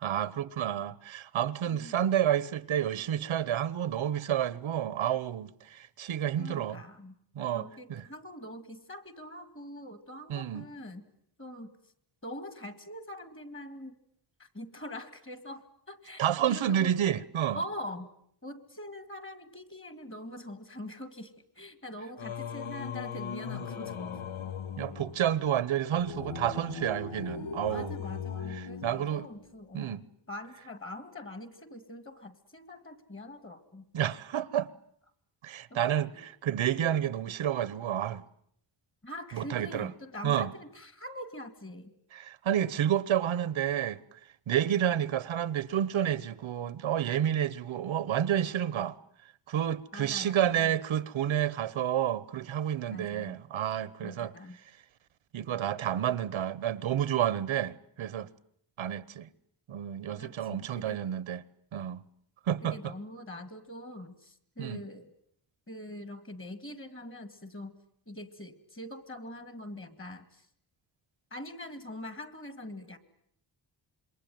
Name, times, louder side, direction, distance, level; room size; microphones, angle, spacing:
voice 1, 0.0-6.8 7.3-8.0 10.3-10.7 16.2-17.6 24.8-28.2 28.5-29.3 29.7-30.0 33.9-34.7 35.4-38.2 39.3-39.9 40.2-40.5 42.1-44.0 44.5-49.0 49.5-54.3 55.3-58.3 58.8-59.3 59.7-61.4 61.7-62.0 62.5-62.7 64.6-64.8, right 10 dB, 85° right, 1.1 m, -30 dB
voice 2, 6.4-7.2 7.5-11.0 11.4-11.7 12.2-14.0 14.4-16.9 17.5-18.1 18.4-24.1 27.7-30.0 30.3-33.8 36.1-36.3 39.0-41.9 49.9-50.7 52.9-53.4 54.0-54.6 60.2-61.0 62.7-65.1 65.7-67.7 68.1-70.5 71.3-73.0, left 1 dB, 25° left, 2.1 m, -43 dB
Singing, 22.2-29.5, left 7 dB, 90° left, 1.7 m, -39 dB
27.0 x 22.5 x 9.3 m
wide cardioid pair, 150°, 47 cm